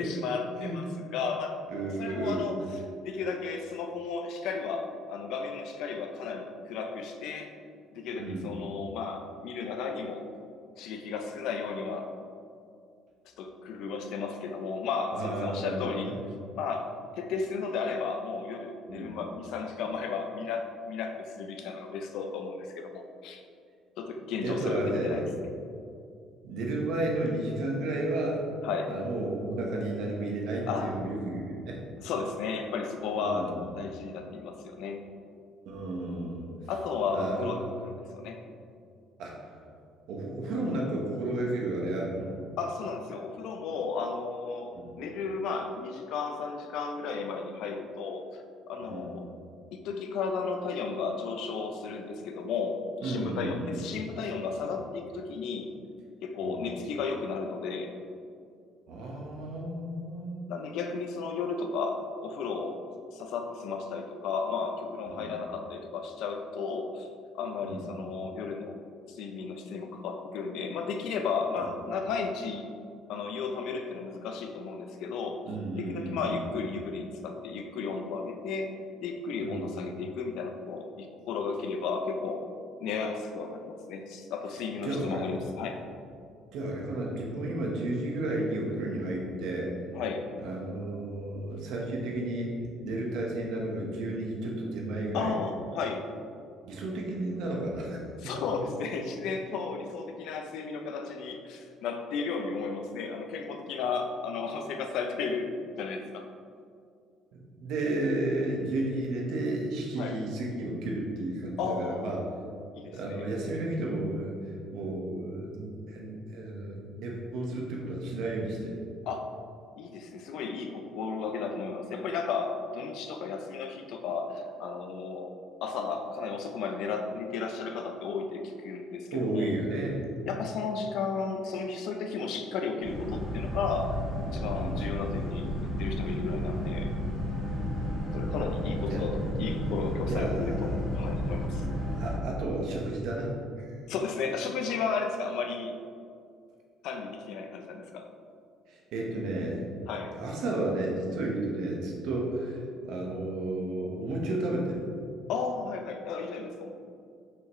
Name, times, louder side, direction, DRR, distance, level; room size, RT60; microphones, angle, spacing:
voice 1, 0.0-1.6 2.0-2.6 3.0-7.5 7.9-10.3 10.8-12.2 13.4-16.2 16.5-23.4 24.0-25.3 28.6-28.9 30.6-31.0 32.0-35.0 36.7-38.4 42.6-49.3 49.7-55.7 56.2-57.9 60.5-62.9 63.1-67.1 67.3-68.8 69.1-72.7 73.1-75.4 75.8-82.5 82.8-85.8 89.9-90.3 95.1-96.1 98.2-106.3 110.0-110.2 111.6-112.1 112.7-113.3 119.0-119.3 119.8-125.3 125.6-129.5 130.3-134.0 134.3-135.5 135.8-136.9 138.1-141.6 143.9-145.8 146.8-148.1 149.9-150.2 155.3-156.7, left 5 dB, 75° left, 5 dB, 0.6 m, -34 dB
voice 2, 1.7-2.5 8.2-8.5 15.1-16.1 18.9-19.2 24.4-25.2 26.4-28.4 28.9-31.8 33.1-33.6 35.7-36.5 37.1-37.5 39.2-39.5 40.1-42.3 44.7-44.9 48.8-49.1 53.0-53.8 56.4-56.6 58.9-60.4 65.1-65.3 67.6-67.8 75.5-76.5 79.4-79.7 84.8-85.3 86.5-89.7 90.4-92.5 92.8-95.3 96.6-98.0 107.3-112.2 112.9-114.3 114.7-118.8 129.1-130.1 134.5-134.8 138.9-139.0 140.1-140.6 141.9-143.8 148.7-149.6 150.2-152.6 152.8-154.8, right 2 dB, 75° right, -1 dB, 1.2 m, -32 dB
Boat Water vehicle, 132.8-142.2, left 1 dB, 25° left, 1.5 m, -32 dB
5.8 x 5.8 x 3.1 m, 2.4 s
cardioid pair, 125°, 0 cm